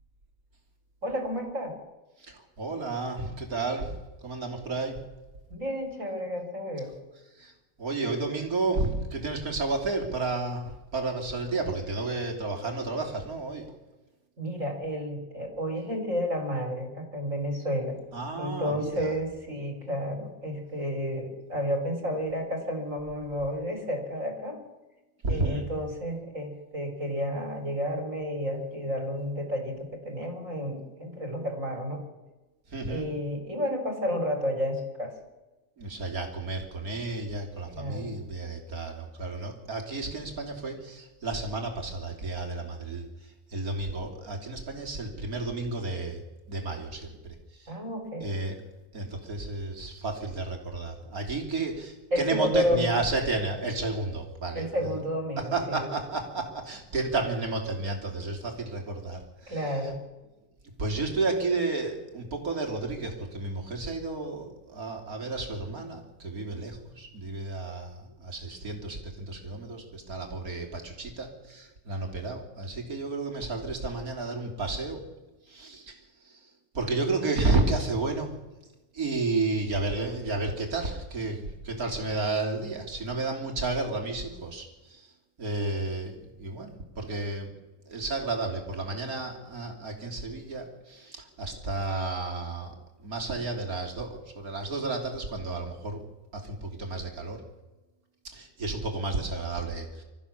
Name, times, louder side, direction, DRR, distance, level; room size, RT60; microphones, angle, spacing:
voice 1, 1.0-1.8 5.5-6.9 14.4-18.0 18.4-24.6 25.3-32.0 32.9-35.1 37.7-38.1 47.7-48.3 52.1-53.0 54.5-55.9 59.5-60.0, equal, 55° right, 4 dB, 4.5 m, -31 dB
voice 2, 2.2-4.0 4.2-5.1 7.4-7.5 7.8-13.7 18.1-19.1 25.2-25.7 32.7-33.1 35.8-46.2 46.5-47.2 47.6-47.7 48.2-48.6 48.9-55.0 55.4-59.9 60.8-75.0 75.5-76.4 76.7-78.4 78.9-85.1 85.4-87.5 87.9-96.0 96.3-97.4 98.3-100.0, right 3 dB, 75° right, 2 dB, 3.8 m, -32 dB
25.5 x 14.0 x 7.2 m, 1.1 s
omnidirectional pair, 1.6 m